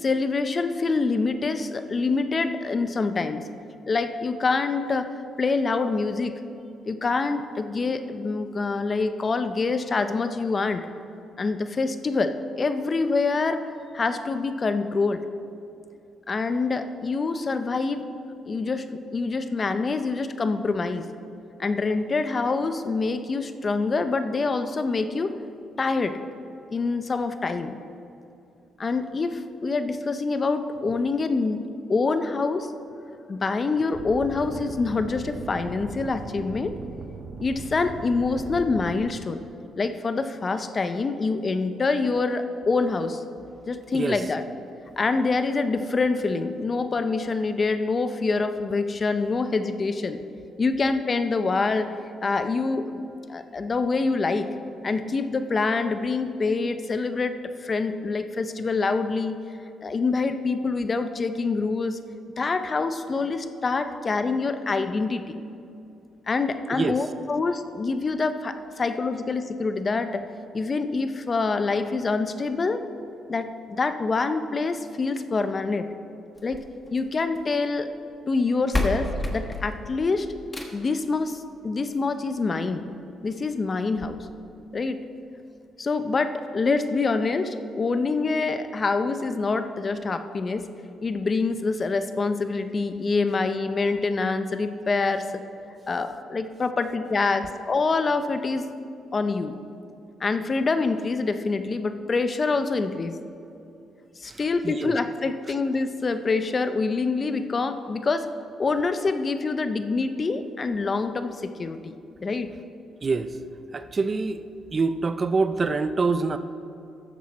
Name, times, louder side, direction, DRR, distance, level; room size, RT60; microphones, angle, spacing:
voice 1, 0.0-3.4 3.9-6.4 6.8-10.8 11.4-13.6 13.9-15.3 16.3-18.0 18.5-21.1 21.6-25.3 25.8-26.2 26.7-27.8 28.8-31.6 31.9-32.7 33.3-36.8 37.4-39.4 39.8-43.2 43.7-44.5 45.0-50.2 50.6-51.9 52.2-54.5 54.8-59.4 59.8-62.0 62.4-65.4 66.3-70.3 70.5-72.8 73.3-75.9 76.4-76.6 76.9-77.9 78.3-80.3 80.7-82.9 83.2-84.3 84.7-85.0 85.8-90.7 91.0-95.4 95.9-98.7 99.1-99.5 100.2-103.2 104.2-108.3 108.6-111.9 112.2-112.5, left 4 dB, 35° left, 10 dB, 0.6 m, -26 dB
sound 1, 33.9-39.0, right 4 dB, 50° right, 1.1 m, -39 dB
sound 2, 76.3-77.6 78.4-78.5 78.7-81.0 82.3-82.4 82.9-83.0 83.3-83.4 84.0-84.1, left 2 dB, 15° left, 1.1 m, -31 dB
voice 2, 113.7-114.4 114.7-116.4, right 4 dB, 35° right, 11 dB, 0.4 m, -25 dB
13.0 x 7.4 x 4.2 m, 2.7 s
cardioid pair, 90°, 0 cm